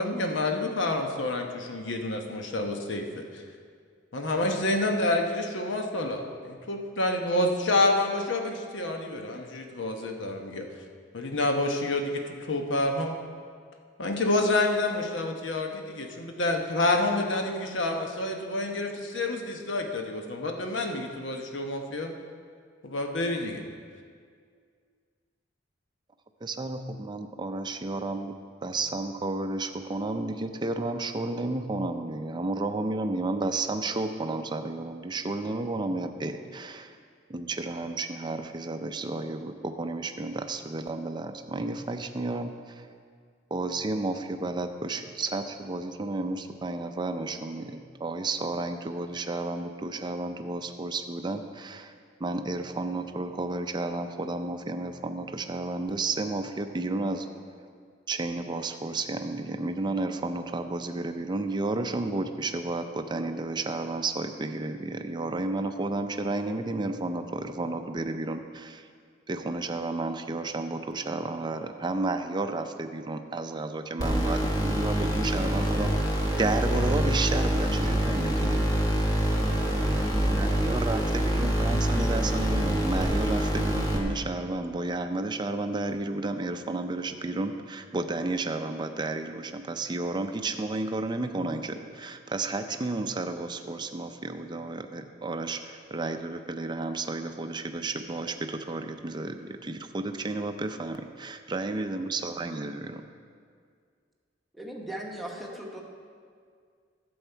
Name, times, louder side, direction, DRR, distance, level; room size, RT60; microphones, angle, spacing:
voice 1, 0.0-3.2 4.1-10.7 11.1-13.1 14.0-22.1 22.8-23.6, left 2 dB, 75° left, 3 dB, 1.0 m, -28 dB
voice 2, 26.4-28.3 28.6-37.0 37.3-42.9 43.5-51.9 52.2-57.3 58.1-68.9 69.3-75.9 76.4-78.6 80.3-103.0, right 2 dB, 25° right, 7 dB, 0.5 m, -32 dB
sound 1, 74.0-84.0, equal, 20° left, 1.2 m, -26 dB
voice 3, 104.5-105.8, right 1 dB, ahead, -1 dB, 1.0 m, -38 dB
11.5 x 7.1 x 4.5 m, 2.1 s
head